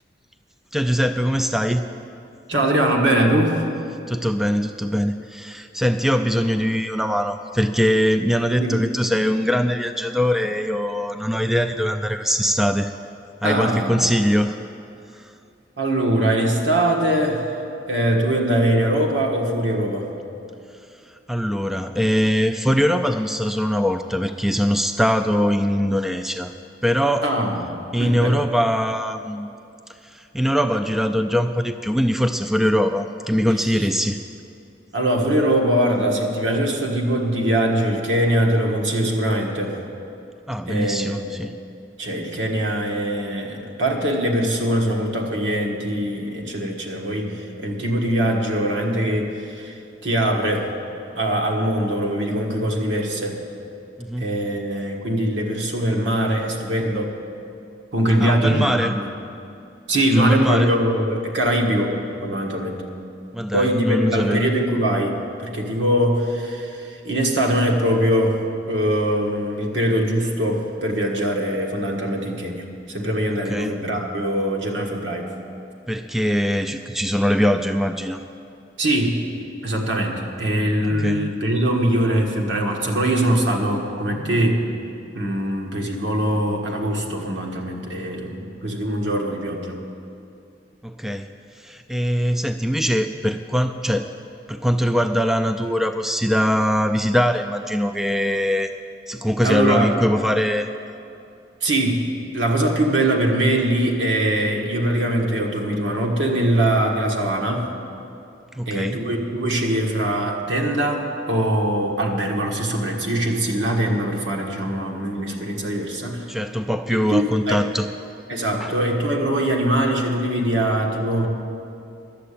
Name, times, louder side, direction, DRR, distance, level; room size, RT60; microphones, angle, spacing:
voice 1, 0.7-1.8 2.5-2.9 4.1-12.9 13.4-14.6 15.1-15.2 21.3-26.5 26.8-27.3 27.9-29.5 30.0-34.2 40.5-41.5 54.0-54.3 58.2-59.0 60.2-60.7 63.3-64.4 73.5-73.7 75.9-78.2 80.8-81.3 90.8-91.3 91.6-94.1 94.5-98.7 99.1-100.7 104.5-104.7 108.6-109.0 116.3-117.9 118.6-118.7, equal, ahead, 7 dB, 0.3 m, -22 dB
voice 2, 2.5-3.6 8.6-8.8 13.4-14.1 15.8-17.5 17.9-20.1 27.2-27.7 28.0-28.4 34.9-39.8 40.7-41.3 42.0-50.7 51.1-53.4 54.2-57.1 57.9-59.1 59.9-62.0 62.2-62.8 63.5-65.1 65.4-68.4 68.7-75.3 78.8-79.2 79.6-84.6 85.1-89.8 99.4-99.9 101.6-102.0 102.3-107.7 108.6-116.3 116.9-117.6 118.3-121.3, right 1 dB, 80° right, 0 dB, 1.6 m, -22 dB
11.5 x 7.7 x 8.4 m, 2.6 s
head